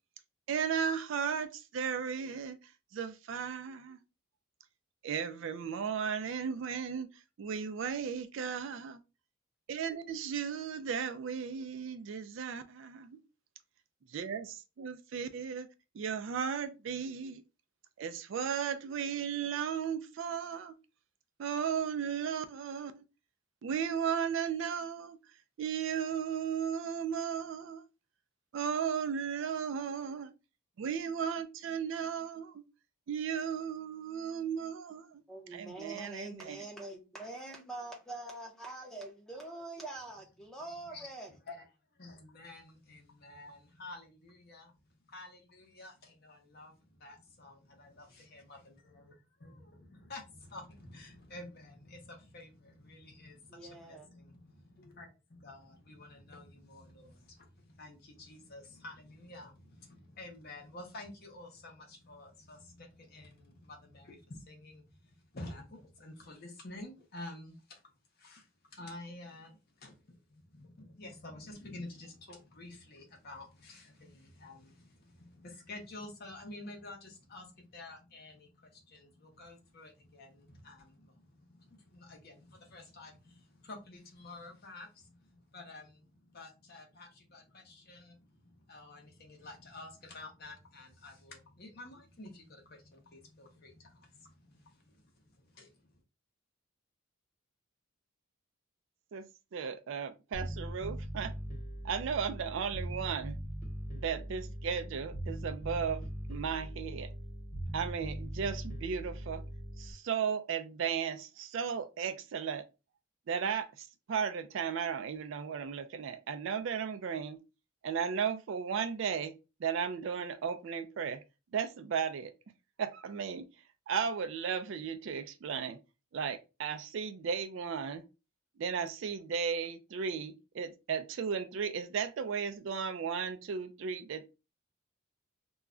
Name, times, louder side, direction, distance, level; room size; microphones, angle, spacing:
voice 1, 0.5-4.0 5.0-7.1 7.4-9.0 9.7-13.2 14.1-15.7 15.9-17.4 18.0-20.7 21.4-23.0 23.6-25.2 25.6-27.8 28.5-30.3 30.8-32.6 33.1-35.2 35.5-36.6 99.1-99.3 99.5-101.3 101.8-103.4 103.9-106.0 106.3-107.1 107.7-109.4 109.8-112.7 113.3-117.4 117.8-121.2 121.5-122.3 122.8-123.4 123.9-125.8 126.1-128.0 128.6-134.4, right 7 dB, 55° right, 0.3 m, -35 dB
voice 2, 35.3-41.3 53.5-54.1, right 2 dB, 5° left, 0.5 m, -44 dB
voice 3, 40.9-41.7 41.9-67.8 68.2-95.9, left 2 dB, 45° left, 0.7 m, -50 dB
Bass guitar, 100.3-109.9, right 1 dB, 30° left, 1.1 m, -40 dB
2.3 x 2.1 x 3.6 m
head